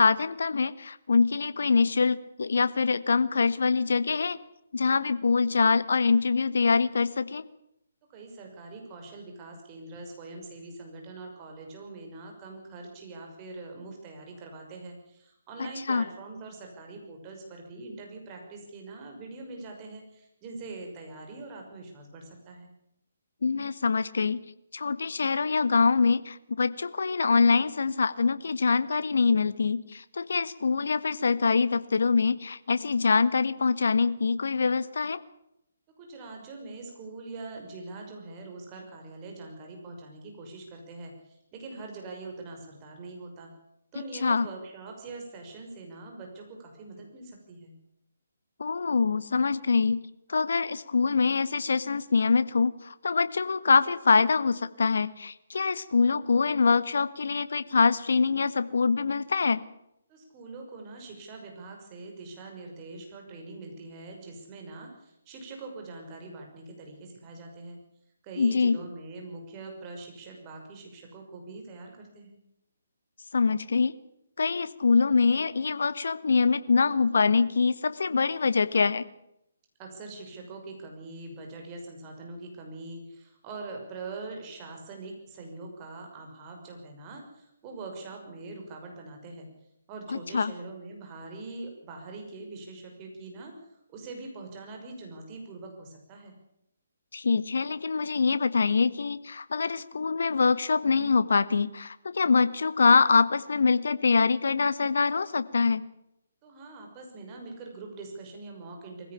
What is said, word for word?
साधन कम है, उनके लिए कोई निःशुल्क या फिर कम खर्च वाली जगह है, जहाँ वे बोलचाल और इंटरव्यू तैयारी कर सकें? तो कई सरकारी कौशल विकास केंद्र, स्वयंसेवी संगठन और कॉलेजों में ना कम खर्च या फिर मुफ्त तैयारी करवाते हैं। ऑनलाइन अच्छा, प्लेटफॉर्म्स और सरकारी पोर्टल्स पर भी इंटरव्यू प्रैक्टिस के ना वीडियो मिल जाते हैं, जिनसे तैयारी और आत्मविश्वास बढ़ सकता है। मैं समझ गई। छोटे शहरों या गांवों में बच्चों को इन ऑनलाइन संसाधनों की जानकारी नहीं मिलती, तो क्या स्कूल या फिर सरकारी दफ्तरों में ऐसी जानकारी पहुंचाने की कोई व्यवस्था है? तो कुछ राज्यों में स्कूल या जिला जो है रोजगार कार्यालय जानकारी पहुंचाने की कोशिश करते हैं, लेकिन हर जगह ये उतना असरदार नहीं होता। तो अच्छा, नियमित वर्कशॉप्स या सेशन से ना बच्चों को काफी मदद मिल सकती है। ओह, समझ गई। तो अगर स्कूल में ऐसे सेशंस नियमित हो, तो बच्चों को काफी फायदा हो सकता है। क्या स्कूलों को इन वर्कशॉप के लिए कोई खास ट्रेनिंग या सपोर्ट भी मिलता है? तो स्कूलों को ना शिक्षा विभाग से दिशा निर्देश और ट्रेनिंग मिलती है, जिसमें ना शिक्षकों को जानकारी बांटने के तरीके सिखाए जाते हैं। कई जी, जिलों में मुख्य प्रशिक्षक बाकी शिक्षकों को भी तैयार करते हैं। समझ गई। कई स्कूलों में ये वर्कशॉप नियमित न हो पाने की सबसे बड़ी वजह क्या है? अक्सर शिक्षकों की कमी, बजट या संसाधनों की कमी और प्रशासनिक सहयोग का अभाव जो है ना, वो वर्कशॉप में रुकावट बनाते हैं। और छोटे अच्छा, शहरों में भारी बाहरी के विशेषज्ञों की ना उसे भी पहुंचाना भी चुनौती पूर्वक हो सकता है। ठीक है, लेकिन मुझे ये बताइए कि अगर स्कूल में वर्कशॉप नहीं हो पाती, तो क्या बच्चों का आपस में मिलकर तैयारी करना असरदार हो सकता है? तो हाँ, आपस में ना मिलकर ग्रुप डिस्कशन या मॉक इंटरव्यू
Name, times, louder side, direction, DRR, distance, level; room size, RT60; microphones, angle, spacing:
voice 1, 0.0-4.4 4.7-7.5 15.6-16.0 23.4-24.4 24.7-35.2 44.2-44.5 48.6-50.0 50.3-59.6 68.4-68.8 73.3-73.9 74.4-79.1 90.1-90.5 97.1-105.8, left 4 dB, 65° left, 14 dB, 1.4 m, -24 dB
voice 2, 8.1-22.7 36.0-43.5 43.9-47.7 60.1-67.8 68.2-72.4 79.8-89.5 89.9-93.5 93.9-96.3 106.4-109.1, right 3 dB, 25° right, 2 dB, 6.0 m, -43 dB
22.5 x 16.0 x 8.6 m, 0.80 s
figure-of-eight pair, 140°, 0 cm